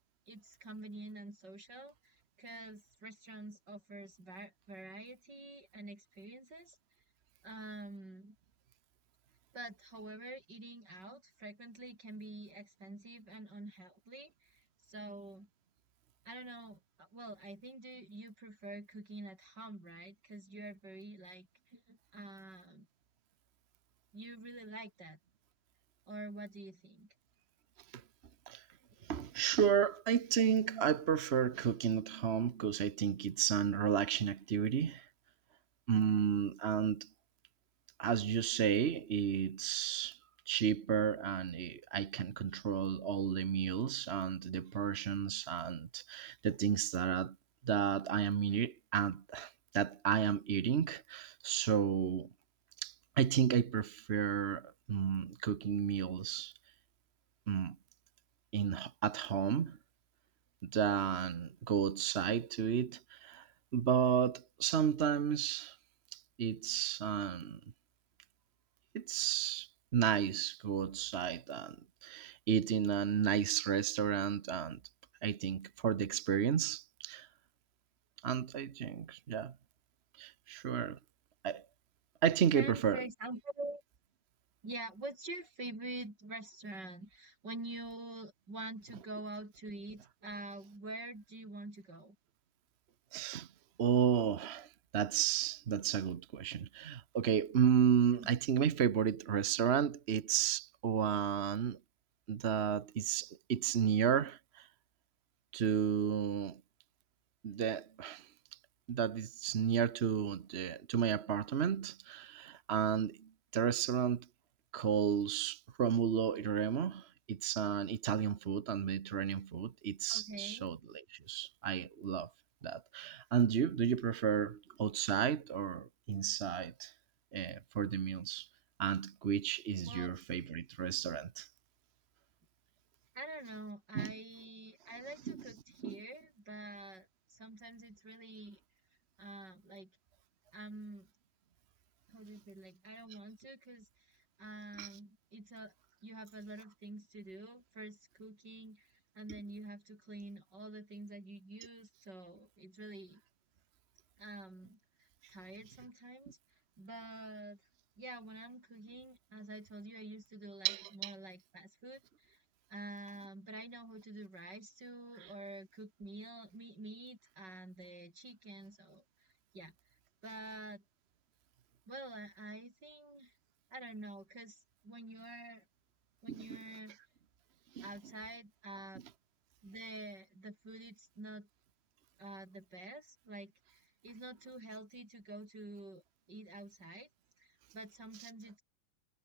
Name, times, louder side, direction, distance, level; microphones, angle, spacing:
voice 1, 0.3-6.8 7.4-8.4 9.5-15.5 16.3-22.9 24.1-25.2 26.1-27.1 82.6-83.8 84.6-92.2 98.2-98.3 120.1-120.7 129.8-130.1 133.1-138.6 139.2-139.9 140.5-141.1 142.1-145.7 146.0-148.9 149.2-153.2 154.2-156.4 156.8-157.6 158.0-162.4 162.7-169.0 169.5-169.7 170.2-170.8 171.9-173.3 173.7-175.7 176.2-177.0 177.8-179.0 179.6-181.5 182.2-186.0 186.3-187.1 187.4-188.6, right 2 dB, 60° right, 8.8 m, -48 dB
voice 2, 29.0-35.1 35.9-37.1 38.0-40.2 40.5-47.4 47.6-52.3 52.8-56.5 57.5-57.8 58.5-59.8 60.6-63.5 63.7-65.8 66.1-67.6 68.9-74.8 75.2-77.3 78.2-79.5 80.2-81.0 81.4-81.6 82.2-83.0 93.1-93.5 93.8-101.8 102.3-104.7 105.5-106.6 107.4-108.3 108.9-114.3 114.7-120.8 121.1-122.3 122.6-126.9 127.3-128.5 128.8-131.5 133.9-134.1 135.8-136.0 144.8-144.9 160.6-161.1 165.2-165.3 176.3-176.4 177.8-177.9, right 8 dB, 45° right, 0.9 m, -32 dB
omnidirectional pair, 2.1 m